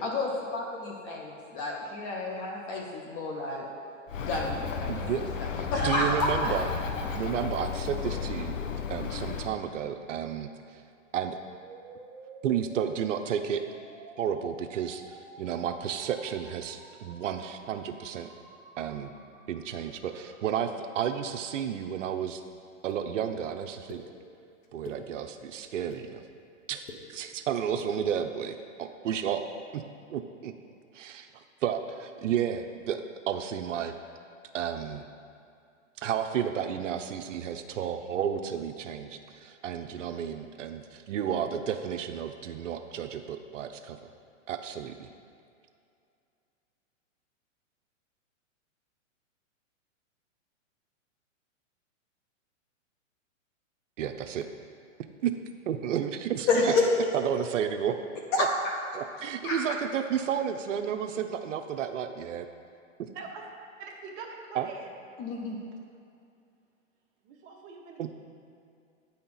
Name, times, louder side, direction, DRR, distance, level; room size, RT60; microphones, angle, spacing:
voice 1, 0.0-3.7 4.3-5.0 5.4-6.5 56.5-56.8 58.3-58.5 59.4-59.7 65.2-65.6, left 3 dB, 20° left, 0 dB, 0.5 m, -29 dB
Bird, 4.1-9.5, left 6 dB, 70° left, 0.9 m, -33 dB
voice 2, 4.9-5.2 5.6-6.7 7.1-8.6 8.9-10.8 11.1-11.4 12.4-13.6 14.2-15.0 15.4-18.3 18.8-19.1 19.5-22.4 22.8-24.0 24.7-26.2 26.7-26.8 27.1-29.4 29.7-29.8 30.1-30.5 30.9-31.3 31.6-33.9 34.5-35.0 36.0-44.0 44.5-45.1 54.0-54.5 55.2-55.3 55.7-56.5 57.1-58.0 58.4-58.5 58.9-62.5 64.6-64.7 68.0-68.1, right 9 dB, 70° right, 7 dB, 0.6 m, -32 dB
sound 1, 11.3-21.3, right 2 dB, 10° right, 1.1 m, -52 dB
Olive oil bottle pop, 22.9-23.0 23.9-24.0 24.6-25.0 25.7-26.0 26.7-27.0 27.7-27.9, left 4 dB, 90° left, 1.3 m, -45 dB
voice 3, 63.1-63.5 63.8-64.9 67.2-68.1, right 4 dB, 30° right, 0 dB, 1.1 m, -43 dB
9.3 x 4.3 x 5.6 m, 2.4 s
hypercardioid pair, 145°, 39 cm